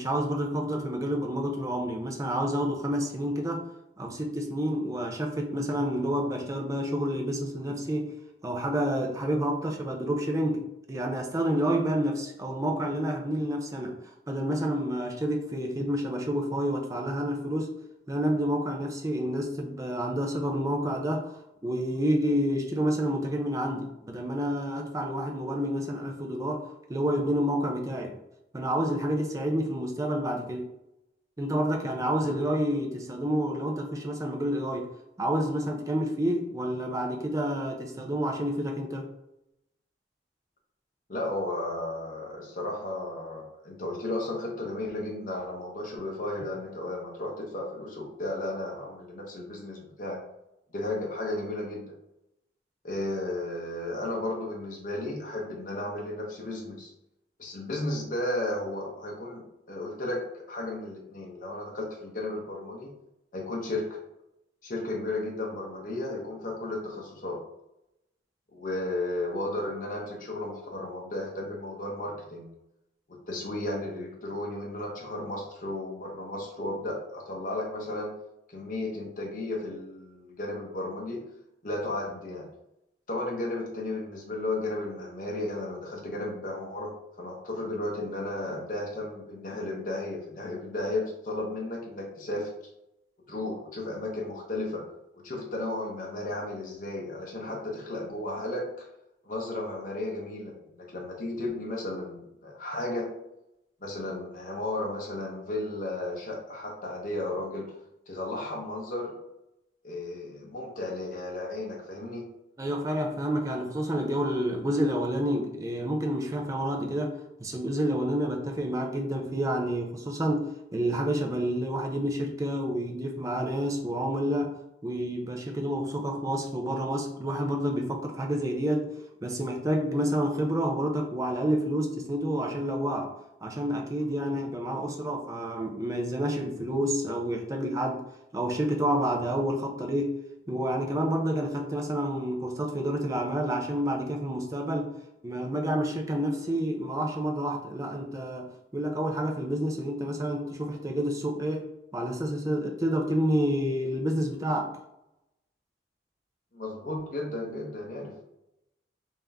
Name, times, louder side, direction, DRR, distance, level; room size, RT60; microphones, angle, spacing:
voice 1, 0.0-3.6 4.0-8.1 8.4-14.0 14.3-17.7 18.1-21.4 21.6-28.2 28.5-30.7 31.4-34.9 35.2-39.1 112.6-124.5 124.8-128.9 129.2-138.0 138.3-140.2 140.5-144.9 145.2-151.7 151.9-154.7, equal, 15° right, 2 dB, 0.5 m, -29 dB
voice 2, 41.1-50.2 50.7-51.9 52.8-56.9 57.4-62.9 63.3-64.0 64.6-67.4 68.5-72.5 73.3-78.1 78.5-81.2 81.6-82.5 83.1-92.5 93.3-94.8 95.1-98.9 99.2-103.1 103.8-107.8 108.1-109.2 109.8-112.2 156.5-158.2, left 2 dB, 45° left, -2 dB, 0.8 m, -34 dB
3.5 x 2.7 x 3.4 m, 0.86 s
head